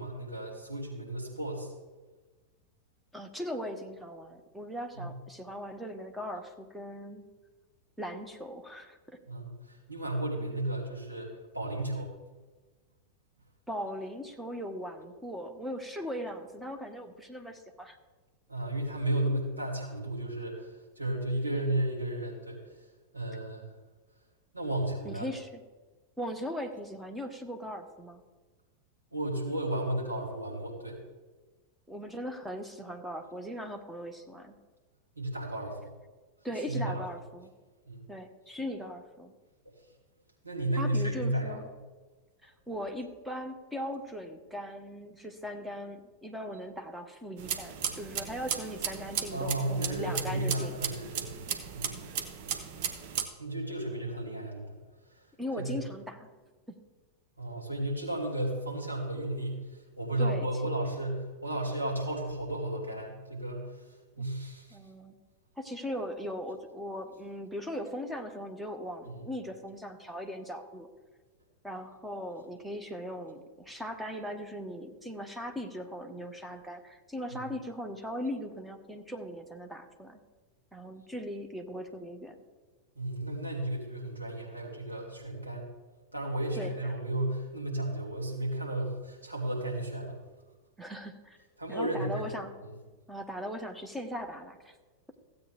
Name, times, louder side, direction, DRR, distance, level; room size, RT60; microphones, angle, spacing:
voice 1, 0.0-1.7 4.9-5.1 9.3-12.1 18.5-20.7 21.0-22.6 23.1-23.7 24.5-25.3 29.1-31.0 35.2-35.9 36.7-37.0 37.9-38.0 40.4-41.6 49.3-51.3 51.7-51.9 53.4-54.8 55.1-55.2 55.6-55.8 57.4-63.8 64.2-64.8 69.0-69.1 82.9-85.7 86.1-90.2 91.6-92.3, right 1 dB, 80° right, -3 dB, 2.8 m, -33 dB
voice 2, 3.1-7.2 8.0-9.2 13.7-18.0 25.0-25.6 26.2-28.2 31.9-34.5 36.4-37.5 38.1-39.3 40.7-41.7 42.4-50.8 55.4-56.3 60.2-60.5 64.2-64.3 64.7-65.2 65.6-70.9 71.6-80.2 80.7-82.4 86.6-86.7 90.8-91.4 91.7-92.5 93.1-94.8, equal, 5° right, 5 dB, 1.3 m, -39 dB
sound 1, 47.4-53.2, right 8 dB, 50° right, 1.1 m, -36 dB
15.5 x 8.4 x 3.4 m, 1.3 s
figure-of-eight pair, 90°, 0 cm